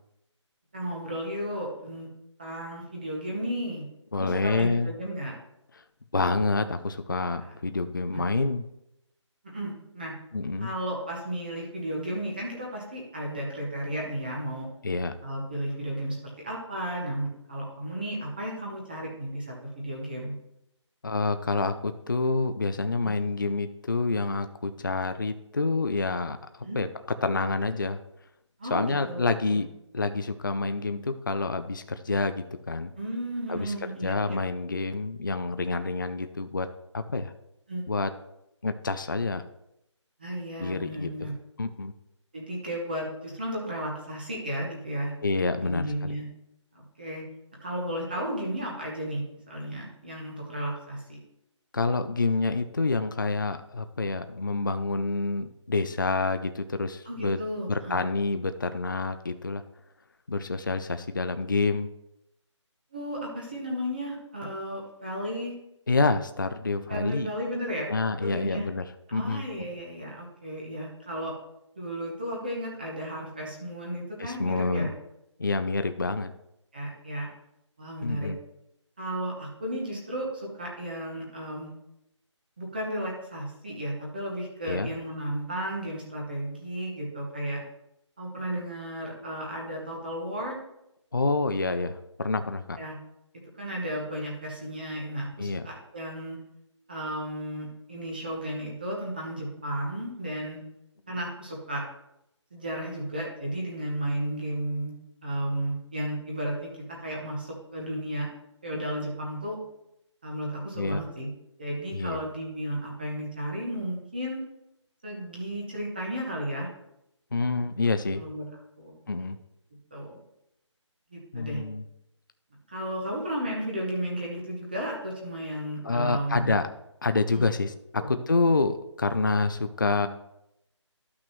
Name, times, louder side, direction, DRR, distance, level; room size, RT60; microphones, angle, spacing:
voice 1, 0.7-2.1 2.4-3.8 4.1-5.3 7.4-7.5 9.4-10.1 10.6-14.7 15.2-20.3 23.0-23.1 26.6-26.8 28.6-29.6 33.0-34.4 37.7-37.8 40.2-41.3 42.3-45.1 45.6-46.3 46.7-47.2 47.6-51.2 57.0-58.0 62.9-65.5 66.9-67.9 68.2-68.7 69.1-71.3 71.8-74.9 76.7-77.3 77.8-78.3 79.0-81.7 82.6-87.6 88.2-90.6 92.8-93.0 93.6-96.4 96.9-100.6 101.1-101.8 102.5-104.9 105.2-108.3 108.6-109.6 110.2-111.3 111.6-114.4 115.0-116.7 118.1-118.5 118.8-119.0 119.9-120.2 121.1-121.6 122.7-126.5 127.3-127.5 128.0-128.1, right 1 dB, 20° right, -3 dB, 1.0 m, -34 dB
voice 2, 4.1-4.9 6.1-8.6 10.3-10.7 14.8-15.1 21.0-26.4 26.7-26.9 27.2-28.0 28.7-29.7 29.9-32.9 33.5-33.7 34.0-36.7 36.9-37.3 37.9-38.1 38.6-39.4 40.6-41.1 41.6-41.9 45.2-46.1 51.7-57.4 57.7-59.6 60.3-61.9 65.9-67.3 67.9-68.8 69.1-69.7 74.2-74.9 75.4-76.3 78.0-78.4 84.7-84.9 91.1-92.8 95.4-95.7 110.7-111.0 111.9-112.2 117.3-118.2 119.1-119.4 121.3-121.8 125.8-126.7 127.0-130.1, left 3 dB, 40° left, 9 dB, 0.4 m, -27 dB
12.5 x 6.0 x 3.0 m, 0.83 s
figure-of-eight pair, 180°, 16 cm